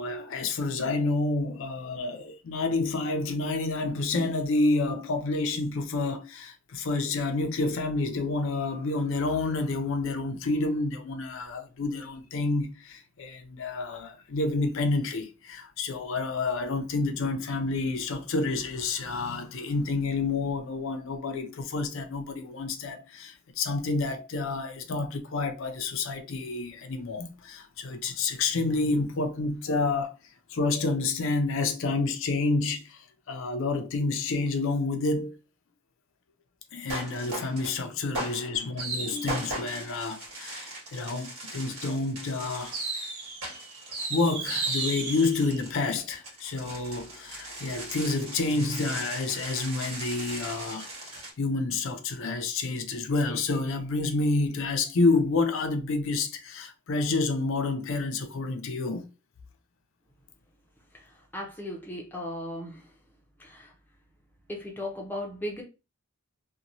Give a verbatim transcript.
As far as I know, uh, ninety-five to ninety-nine percent of the uh, population prefer prefers uh, nuclear families. They want to be on their own. And they want their own freedom. They want to do their own thing and uh, live independently. So uh, I don't think the joint family structure is is uh, the in thing anymore. No one, nobody prefers that. Nobody wants that. It's something that uh, is not required by the society anymore. So it's, it's extremely important uh, for us to understand as times change. Uh, a lot of things change along with it, and uh, the family structure is, is one of those things where uh, you know things don't uh, work the way it used to in the past. So yeah, things have changed uh, as as and when the uh, human structure has changed as well. So that brings me to ask you, what are the biggest pressures on modern parents according to you? Absolutely. Um if we talk about big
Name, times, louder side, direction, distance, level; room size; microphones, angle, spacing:
voice 1, 0.0-30.2 30.5-35.4 36.7-42.8 44.1-50.9 51.4-59.1, left 3 dB, 55° left, 0.4 m, -29 dB
sound 1, 36.9-37.7 38.1-51.3, right 2 dB, 70° right, 1.5 m, -36 dB
voice 2, 61.3-62.8 63.4-63.7 64.5-65.6, left 1 dB, 10° left, 0.6 m, -36 dB
2.8 x 2.1 x 2.6 m
head